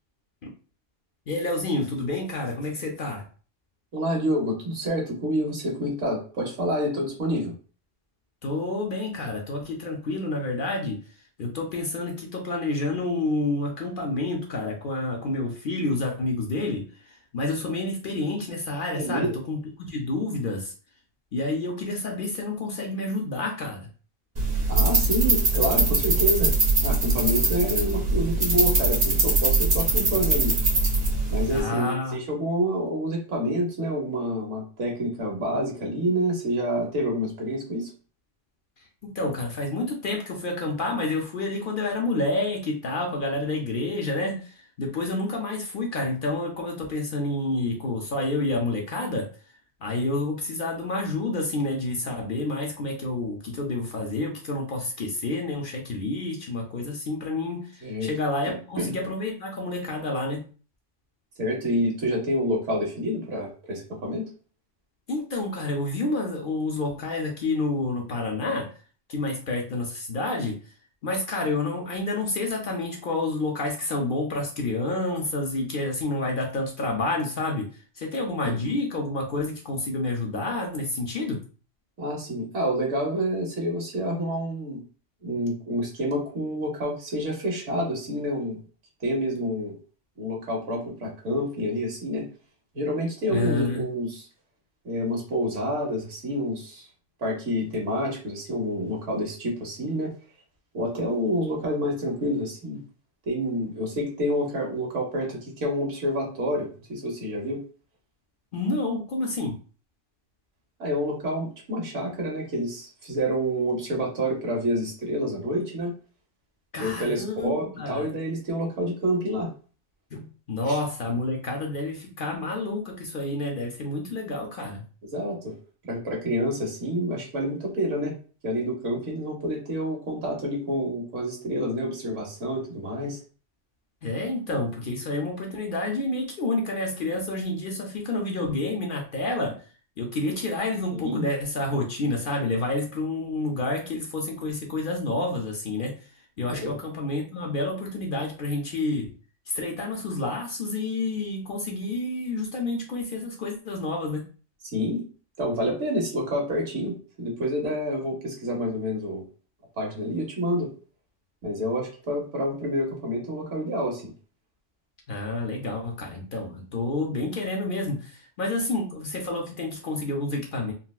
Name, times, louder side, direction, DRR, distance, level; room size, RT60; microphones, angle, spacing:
voice 1, 1.3-3.2 8.4-11.0 11.4-20.7 21.3-23.9 31.5-32.2 39.0-49.3 49.8-60.4 65.1-68.7 69.1-70.6 71.0-77.7 78.0-81.4 93.3-93.9 108.5-109.6 116.7-118.1 120.1-124.8 134.0-139.6 140.0-146.0 146.4-149.1 149.5-154.2 165.1-170.7, left 2 dB, 55° left, 1 dB, 0.6 m, -29 dB
voice 2, 3.9-7.5 18.9-19.4 24.7-26.5 26.8-30.6 31.3-37.9 57.8-58.1 58.4-58.9 61.4-64.3 78.4-78.6 82.0-84.8 85.2-88.6 89.0-89.8 90.2-92.3 92.7-94.3 94.8-96.9 97.2-100.1 100.7-102.8 103.3-107.6 110.8-115.9 116.8-119.5 120.7-120.8 125.1-125.5 125.8-128.2 128.4-133.2 141.0-141.2 146.6-146.8 154.6-155.0 155.4-159.2 159.8-160.7 161.4-164.1, equal, 80° right, -1 dB, 1.4 m, -28 dB
sound 1, 24.4-31.6, right 2 dB, 55° right, 1.6 m, -22 dB
3.9 x 2.0 x 2.3 m, 0.38 s
omnidirectional pair, 1.2 m